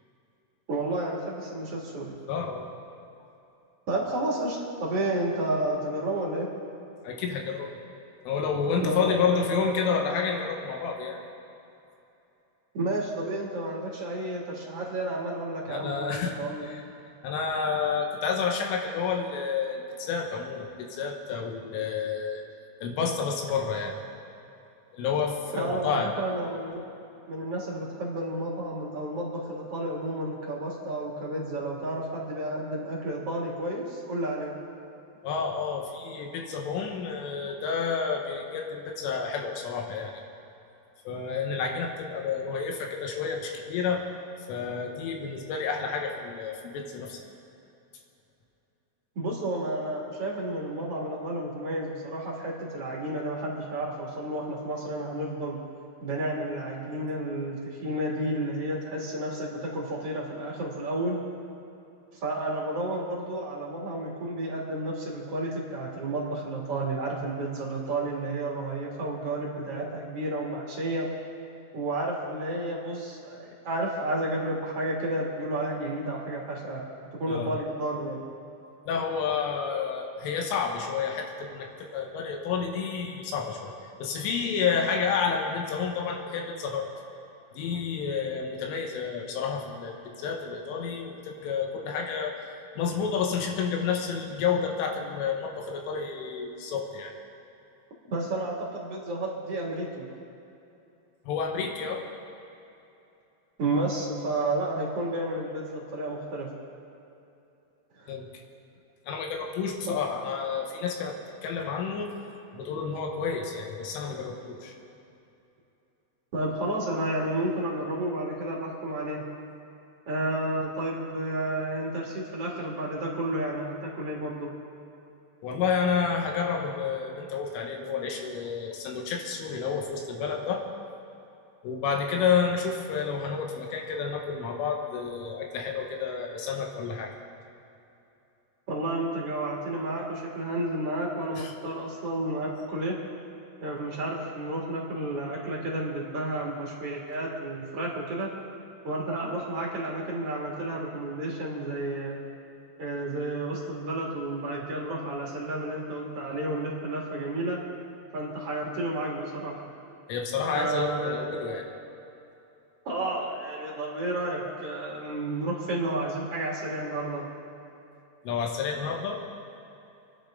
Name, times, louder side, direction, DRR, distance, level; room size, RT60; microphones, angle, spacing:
voice 1, 0.7-2.1 3.9-6.5 8.8-9.5 9.9-10.0 12.7-16.7 25.5-26.8 27.3-34.5 49.1-55.6 56.0-61.2 62.1-71.1 71.7-76.9 77.2-78.2 98.1-100.1 103.6-106.5 107.9-108.1 109.9-110.0 116.3-119.2 120.1-124.5 138.7-143.0 143.6-148.3 148.8-152.2 152.8-157.6 158.1-159.7 160.5-161.2 162.8-167.2, right 1 dB, 40° right, -4 dB, 2.6 m, -31 dB
voice 2, 2.3-2.7 7.0-7.7 8.3-11.2 15.7-16.4 16.6-16.8 17.2-22.4 22.8-24.0 24.9-26.1 35.2-40.1 41.1-44.1 44.5-47.2 77.3-77.6 78.9-86.9 87.5-97.1 101.3-102.0 108.1-108.3 109.1-112.2 112.5-114.7 125.4-130.7 131.6-137.1 141.4-141.5 160.1-161.7 168.2-169.2, left 6 dB, 80° left, 1 dB, 3.9 m, -30 dB
28.0 x 10.0 x 3.9 m, 2.8 s
omnidirectional pair, 5.8 m